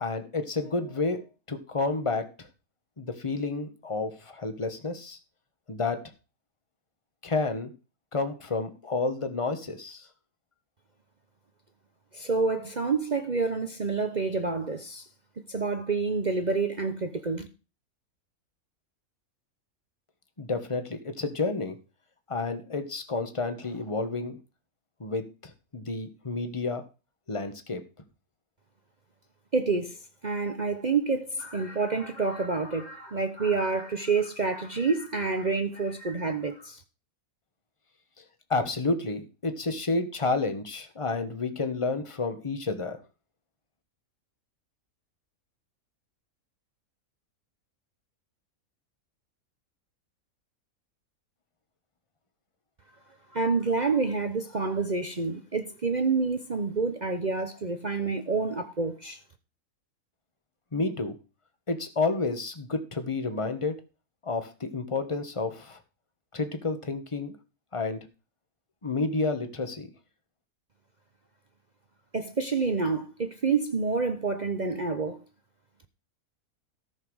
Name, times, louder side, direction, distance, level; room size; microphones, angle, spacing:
voice 1, 0.0-2.5 3.0-5.2 5.7-6.1 7.2-7.7 8.1-10.1 20.4-21.8 22.3-24.4 25.0-26.9 27.3-27.8 38.5-43.0 60.7-61.2 61.7-63.8 64.2-65.8 66.3-67.4 67.7-68.1 68.8-69.9, left 3 dB, 20° left, 1.4 m, -30 dB
voice 2, 12.1-15.1 15.5-17.5 29.5-36.8 53.3-59.2 72.1-75.2, right 4 dB, 35° right, 0.9 m, -28 dB
14.0 x 5.7 x 6.4 m
omnidirectional pair, 1.6 m